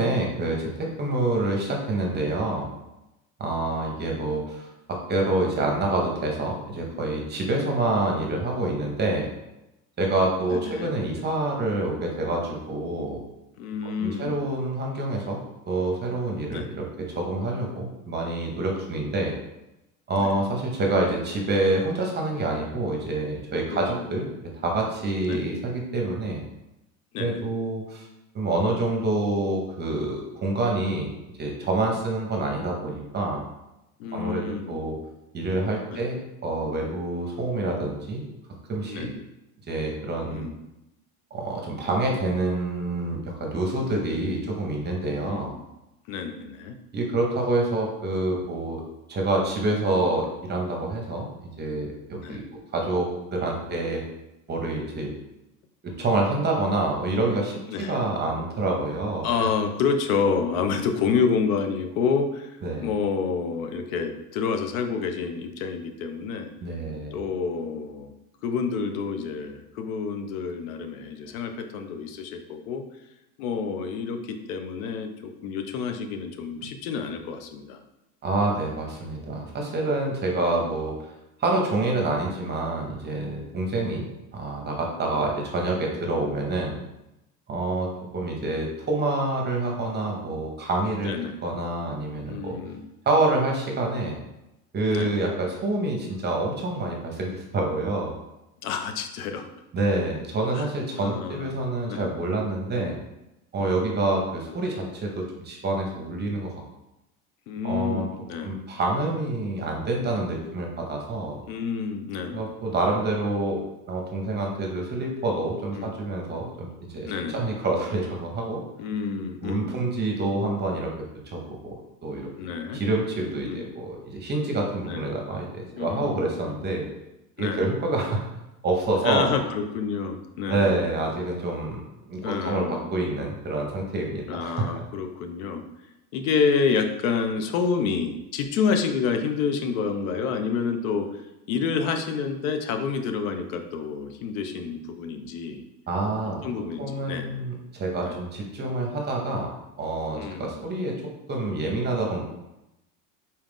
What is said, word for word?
네, 그 재택근무를 시작했는데요. 아 이게 뭐 밖으로 이제 안 나가도 돼서 이제 거의 집에서만 일을 하고 있는데 제가 또 네네. 최근에 이사를 오게 돼 가지고 어 좀 음. 새로운 환경에서 또 새로운 네. 일을 이렇게 적응하려고 많이 노력 중인데 네. 어 사실 제가 이제 집에 혼자 사는 게 아니고 이제 저희 음. 가족들 이제 다 네. 같이 살기 때문에 네네. 그래도 좀 어느 정도 그 공간이 이제 저만 쓰는 건 아니다 보니까 아무래도 음. 또 일을 할 네. 때 어 외부 소음이라든지 네. 가끔씩 이제 그런 음. 어 좀 방해되는 약간 요소들이 쪼금 음. 있는데요. 네네네. 이게 그렇다고 해서 그 뭐 제가 집에서 일한다고 해서 이제 네. 여기 뭐 가족들한테 뭐를 이제 요청을 한다거나 뭐 이러기가 네. 쉽지가 않더라고요. 아 그렇죠. 아무래도 공유 공간이고 네. 뭐 이렇게 들어와서 살고 계신 입장이기 때문에 네. 또 그분들도 이제 그분들 나름의 이제 생활 패턴도 있으실 거고 뭐 이렇기 때문에 쪼끔 요청하시기는 좀 쉽지는 않을 것 같습니다. 아 네 맞습니다. 사실은 제가 뭐 하루 종일은 아니지만 이제 동생이 아 나갔다가 이제 저녁에 들어오면은 어 쪼끔 이제 통화를 하거나 뭐 강의를 네네. 듣거나 아니면은 뭐 음. 샤워를 할 시간에 그 네. 약간 소음이 진짜 엄청 많이 발생되더라고요. 아 진짜요? 네. 저는 사실 아하. 전집에서는 네. 잘 몰랐는데 어 여기가 그 소리 자체도 좀 집안에서 울리는 것 같고 어 음 네. 쪼끔 방음이 안 된다는 느낌을 받아서 음 그래 네네. 갖고 나름대로 어 동생한테도 슬리퍼도 좀 사 음. 주면서 좀 이제 네네. 천천히 걸어 다니라고 하고 음 음. 문풍지도 한번 이렇게 붙여 보고 또 이렇게 네. 기름칠도 이제 음. 뭐 이제 힌지 같은 네. 부분에다가 이제 제가 하고 음. 그랬었는데 이게 별 네. 효과가 없어서 아 그렇군요. 네. 네네. 아직은 좀 음 고통을 받고 아. 있는 그런 상태입니다. 아 그렇군요. 이게 약간 소음이 집중하시기가 힘드신 건가요? 아니면은 또 일을 하시는데 잡음이 들어가니까 또 힘드신 부분인지 아 어떤 부분인지. 네. 보통은 제가 네. 좀 집중을 하다가 어 제가 음. 소리에 쪼끔 예민하다 본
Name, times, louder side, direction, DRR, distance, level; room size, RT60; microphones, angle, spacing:
voice 1, 0.0-2.7 3.4-9.3 10.0-13.2 13.8-19.3 20.1-24.3 24.5-26.4 27.2-28.1 28.3-31.1 31.4-33.4 34.1-35.0 35.3-38.2 38.7-39.1 39.7-40.5 41.3-45.5 46.9-48.8 49.1-51.3 51.6-52.4 52.7-54.0 54.5-55.1 55.8-59.3 62.6-62.9 66.6-67.2 78.2-81.0 81.4-84.1 84.3-86.8 87.5-91.1 91.4-92.6 93.1-94.2 94.7-98.1 99.7-103.0 103.5-106.6 107.6-108.0 108.4-111.4 112.3-118.6 119.4-120.9 121.3-121.7 122.0-122.3 122.7-126.9 127.4-128.2 128.6-129.3 130.5-131.8 132.1-134.7 145.9-146.4 146.8-149.5 149.8-152.2, right 2 dB, 25° right, 1 dB, 0.9 m, -27 dB
voice 2, 10.5-10.9 13.6-14.5 16.5-16.7 19.0-19.1 20.2-20.3 23.7-24.0 25.3-25.4 27.1-27.4 34.0-34.8 35.9-36.0 38.8-39.2 40.3-40.6 45.2-45.6 46.1-46.8 52.2-52.4 57.7-58.0 59.2-62.5 62.8-66.5 67.1-68.1 68.4-72.8 73.4-77.8 91.0-91.4 92.3-92.8 94.9-95.1 98.6-99.5 100.5-100.7 101.0-101.6 101.9-102.1 102.7-103.0 103.6-103.9 107.5-108.5 111.5-112.5 115.8-115.9 117.0-117.4 118.8-119.8 122.4-122.8 123.4-123.6 124.8-125.1 125.7-126.6 127.4-127.7 129.0-130.7 132.2-132.9 134.3-135.6 136.1-141.2 141.5-145.6 146.2-147.3 148.0-148.2 150.2-150.6, left 5 dB, 70° left, 6 dB, 0.7 m, -28 dB
4.2 x 2.4 x 3.6 m, 0.90 s
supercardioid pair, 105°, 42 cm